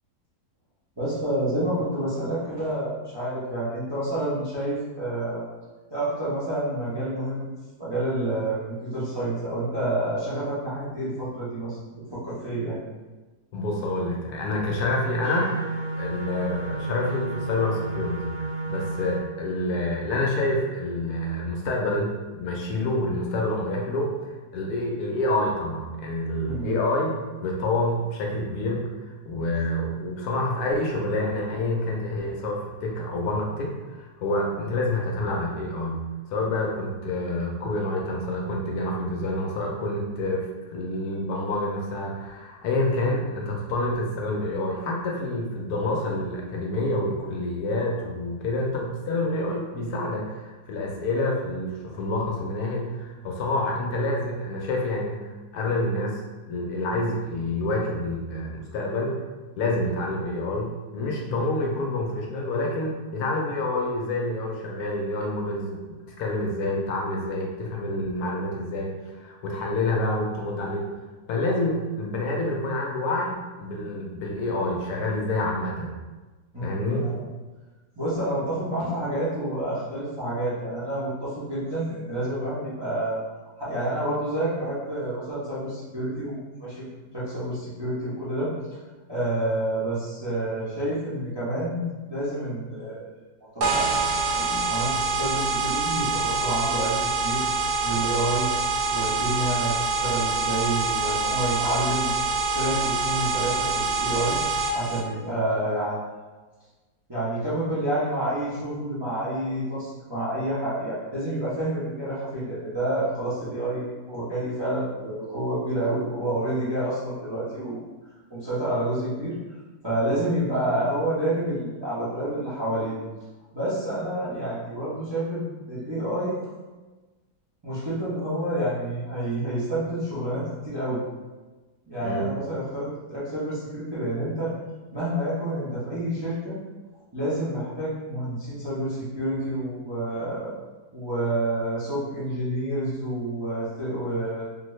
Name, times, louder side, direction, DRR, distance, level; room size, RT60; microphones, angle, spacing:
voice 1, 1.0-5.4 5.9-7.5 7.8-11.8 12.1-12.8 26.4-26.7 76.5-77.2 78.0-83.2 83.6-86.8 87.1-88.5 89.1-93.1 93.5-94.0 94.3-97.4 97.8-98.5 98.9-102.1 102.5-104.3 104.7-106.0 107.1-117.8 118.3-119.3 119.8-122.9 123.5-126.3 127.6-131.0 131.9-134.6 134.9-136.6 137.1-140.5 140.9-144.4, right 1 dB, 30° right, -10 dB, 0.5 m, -28 dB
voice 2, 13.5-15.6 15.9-24.2 24.5-27.1 27.4-36.0 36.3-56.2 56.5-59.2 59.6-70.9 71.3-75.9 76.6-77.0 132.0-132.3, left 1 dB, 75° left, -1 dB, 1.0 m, -28 dB
sound 1, 15.2-19.2, right 2 dB, ahead, 1.1 m, -31 dB
sound 2, 93.6-105.0, right 4 dB, 80° right, 1.2 m, -25 dB
2.8 x 2.7 x 3.1 m, 1.2 s
omnidirectional pair, 1.8 m